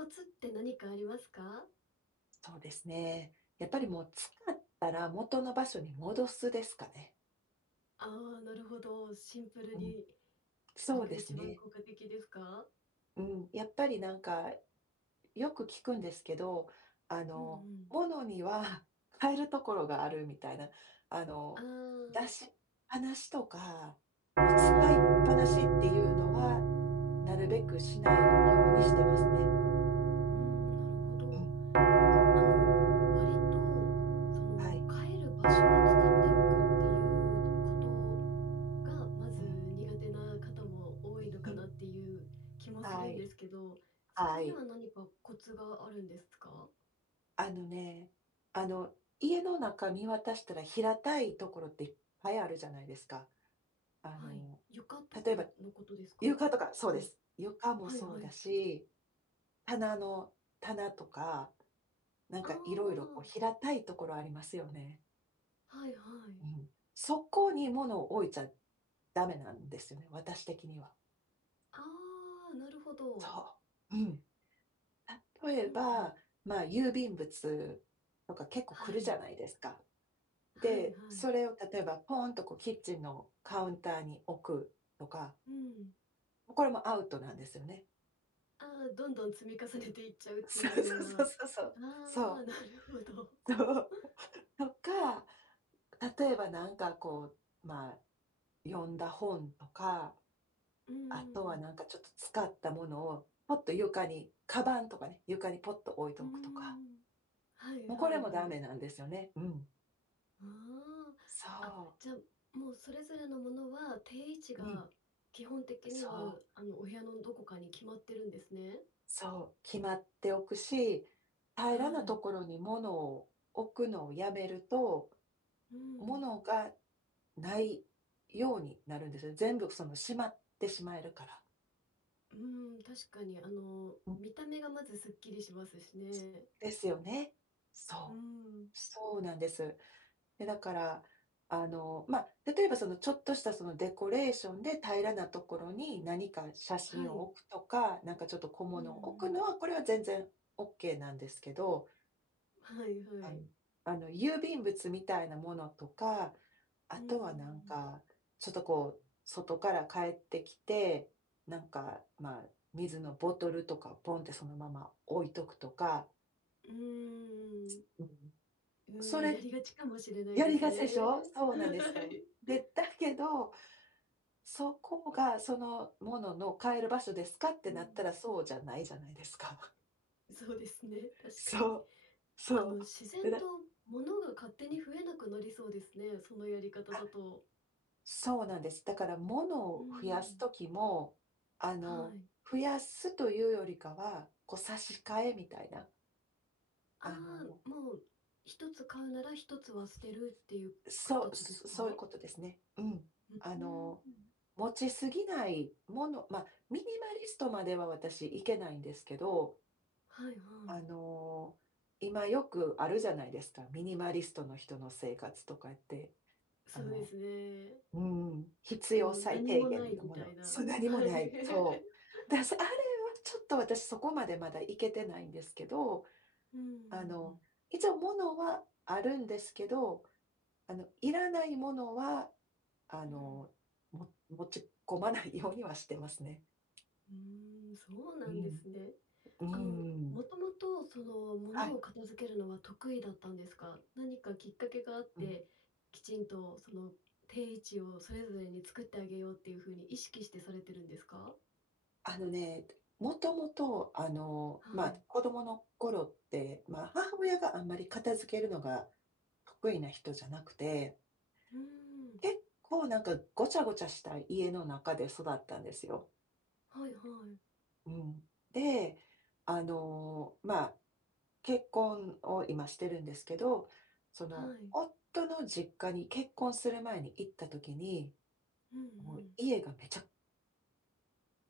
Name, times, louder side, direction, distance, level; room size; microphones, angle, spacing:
voice 1, 0.0-1.7 8.0-10.0 10.9-12.6 17.3-17.9 21.6-22.3 24.7-25.1 27.4-27.7 30.3-31.4 32.4-32.7 33.1-33.9 34.3-38.1 38.8-42.2 42.6-43.8 44.3-46.7 54.1-55.0 55.3-56.4 56.9-57.0 57.8-58.3 62.4-63.2 65.7-66.4 71.7-73.3 75.6-76.1 78.7-79.1 80.6-81.3 85.5-85.9 88.6-91.2 91.8-93.3 100.9-101.6 106.2-107.0 107.6-108.5 110.4-111.3 111.6-111.7 112.0-112.2 112.5-114.9 115.3-118.8 121.7-122.2 125.7-126.2 132.3-136.4 138.0-138.7 146.9-147.3 148.7-149.3 152.6-153.4 156.9-157.7 166.6-167.8 168.9-172.5 177.7-178.0 180.3-181.7 182.6-183.6 183.9-187.4 189.7-190.4 191.8-192.3 197.0-198.0 198.4-200.7 201.7-202.0 203.3-204.3 210.1-210.8 216.7-217.8 218.9-220.6 220.9-221.8 222.1-222.3 226.5-227.4 233.1-233.4 237.1-238.9 239.5-239.8 240.1-245.4 246.0-246.9 247.3-251.3 254.6-255.0 261.5-262.2 266.7-267.4 274.3-274.7 278.7-279.3, left 2 dB, 65° left, 2.0 m, -45 dB
voice 2, 2.4-3.3 3.7-4.6 4.8-7.1 9.7-10.0 10.8-11.6 13.2-14.5 15.4-17.6 17.9-18.8 19.1-21.6 22.1-22.5 22.9-23.9 24.4-25.0 25.2-26.6 27.2-29.5 31.3-31.5 32.1-32.3 34.6-34.8 39.4-39.6 41.2-41.6 42.8-43.2 44.2-44.5 47.4-48.1 48.5-48.9 49.2-51.9 52.2-53.2 54.0-54.5 55.2-55.4 56.2-57.1 57.4-58.8 59.7-60.3 60.6-61.5 62.3-65.0 66.4-66.7 67.0-68.5 69.2-70.9 73.2-73.5 73.9-74.2 75.1-76.1 76.5-77.7 78.4-79.8 80.6-80.9 81.2-84.6 85.1-85.3 86.6-87.8 90.5-91.7 92.1-92.4 93.5-93.8 94.2-95.4 96.0-97.3 97.6-98.0 98.6-100.1 101.1-103.2 103.5-106.3 106.6-106.7 107.9-109.6 111.4-111.9 114.6-114.8 115.9-116.3 119.1-120.0 120.2-121.0 121.6-123.2 123.5-125.0 126.0-126.7 127.4-127.8 128.3-130.3 130.6-131.4 134.1-134.2 136.6-137.3 137.9-138.1 138.7-140.0 140.4-141.0 141.5-142.2 142.6-150.2 150.6-151.8 153.2-153.5 153.9-156.3 156.9-158.0 158.4-158.9 159.3-160.4 160.7-161.0 161.5-162.5 162.7-166.0 168.0-168.3 169.0-169.3 170.3-172.0 172.5-173.8 174.5-179.7 181.4-181.8 182.4-182.7 183.2-183.4 186.9-187.0 188.1-191.1 191.6-192.1 192.5-195.8 197.0-197.6 200.9-203.0 203.4-204.0 204.6-209.5 210.7-211.5 212.0-216.1 216.7-217.0 217.9-221.7 222.3-226.0 226.9-227.3 227.7-228.6 228.9-230.0 230.7-232.3 232.9-233.5 233.9-234.0 234.3-234.6 234.9-236.4 238.3-238.6 239.4-240.2 241.5-241.7 245.2-245.4 252.0-252.6 253.0-256.0 256.3-258.8 259.6-260.9 262.2-262.3 262.7-266.0 267.9-268.2 268.5-268.9 269.5-270.7 271.4-273.8 274.1-274.5 274.7-274.8 275.1-277.1 277.4-278.1 279.0-280.0, right 1 dB, 10° right, 0.8 m, -38 dB
sound 1, 24.4-43.3, right 6 dB, 50° right, 0.6 m, -29 dB
5.1 x 2.3 x 2.5 m
head